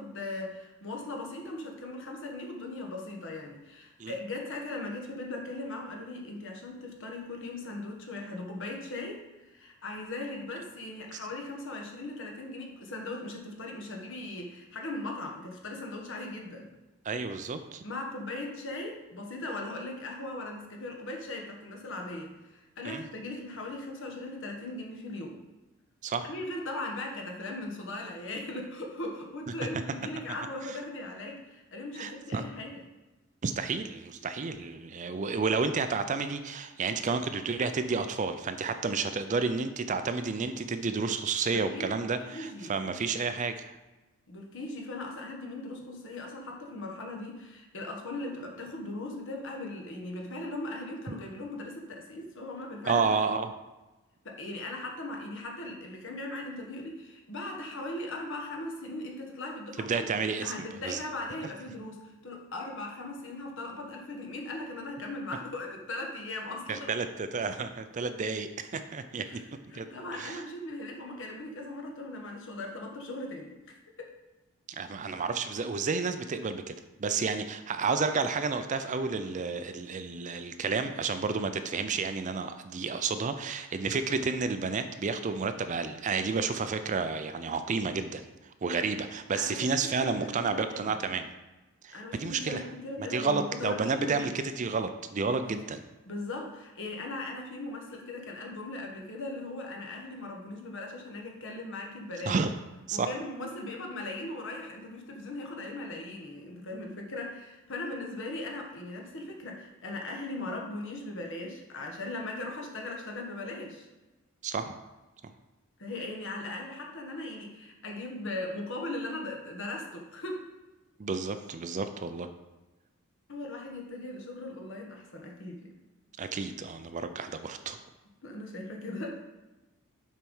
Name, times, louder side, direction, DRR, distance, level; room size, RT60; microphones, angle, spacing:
voice 1, 0.0-16.7 17.8-25.4 26.2-32.8 41.5-42.7 44.3-53.2 54.2-66.9 69.3-73.8 89.3-91.0 91.9-94.3 95.4-95.6 96.0-102.4 102.9-113.9 115.8-120.4 123.3-125.8 128.2-129.2, left 2 dB, 55° left, 1 dB, 1.4 m, -39 dB
voice 2, 17.1-17.8 22.8-23.1 26.0-26.3 30.7-30.8 32.0-32.4 33.4-43.8 52.8-53.5 59.9-60.5 60.8-61.0 66.7-69.4 69.7-69.9 70.1-70.4 74.7-76.7 77.0-88.2 88.6-91.3 91.8-92.6 93.0-95.8 102.3-102.5 102.9-103.1 114.4-114.7 121.0-122.3 126.2-127.8, right 4 dB, 35° right, 9 dB, 0.4 m, -31 dB
7.3 x 4.6 x 5.4 m, 1.1 s
head